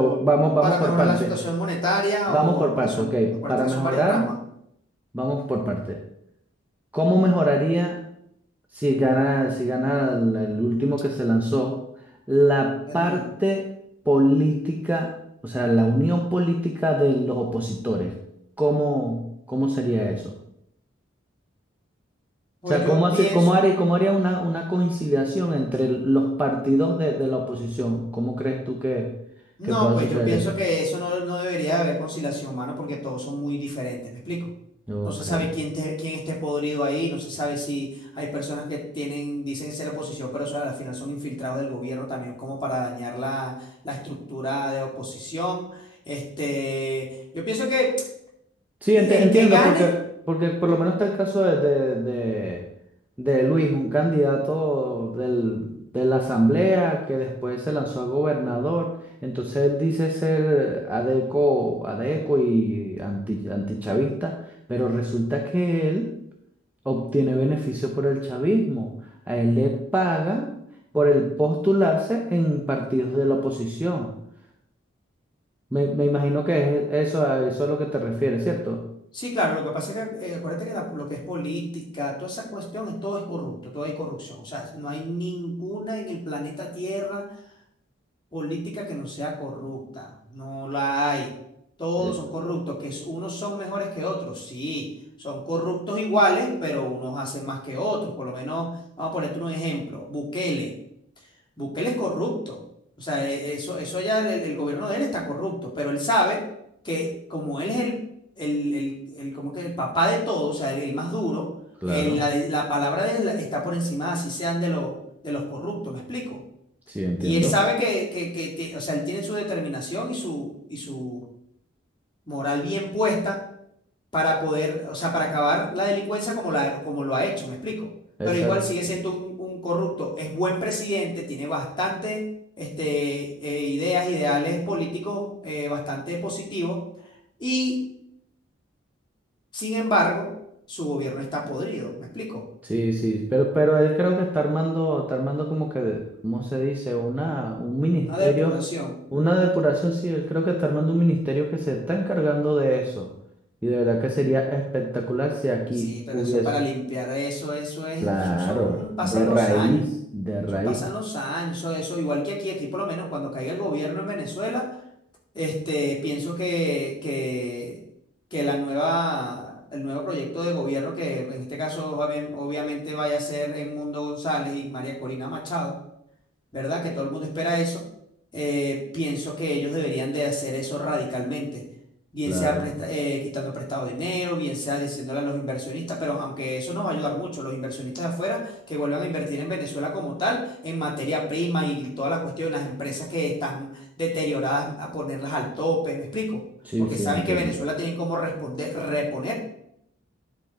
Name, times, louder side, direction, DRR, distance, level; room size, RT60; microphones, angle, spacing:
voice 1, 0.0-1.3 2.3-4.3 5.1-6.0 6.9-8.0 8.7-11.8 12.3-13.7 14.1-15.1 15.4-18.1 18.6-20.3 22.7-29.1 29.6-30.5 34.9-35.5 48.8-50.0 50.3-52.6 53.2-58.9 59.2-64.4 64.7-66.1 66.8-68.9 69.3-70.5 70.9-74.1 75.7-78.8 92.0-92.2 111.8-112.2 116.9-117.5 128.2-128.6 142.7-148.5 149.1-153.1 153.6-156.5 158.0-160.8 182.3-182.7 196.7-197.5, right 1 dB, 10° right, 0 dB, 0.8 m, -23 dB
voice 2, 0.6-3.1 3.4-4.3 12.9-13.3 22.6-23.6 29.6-34.5 35.0-47.1 47.3-47.9 49.0-49.9 79.1-87.2 88.3-91.3 91.8-94.9 95.2-98.7 99.0-100.7 101.6-102.6 103.0-106.4 106.8-108.0 108.4-111.4 111.8-115.0 115.2-116.4 117.2-121.2 122.3-123.4 124.1-127.9 128.2-132.2 132.6-136.8 137.4-137.8 139.5-140.3 140.7-142.4 148.1-148.9 155.8-159.8 160.6-164.7 165.3-167.8 168.3-175.8 176.5-177.8 178.3-181.6 182.1-196.4 196.8-199.3, equal, 25° left, -1 dB, 2.1 m, -27 dB
11.0 x 5.1 x 4.4 m, 0.74 s
head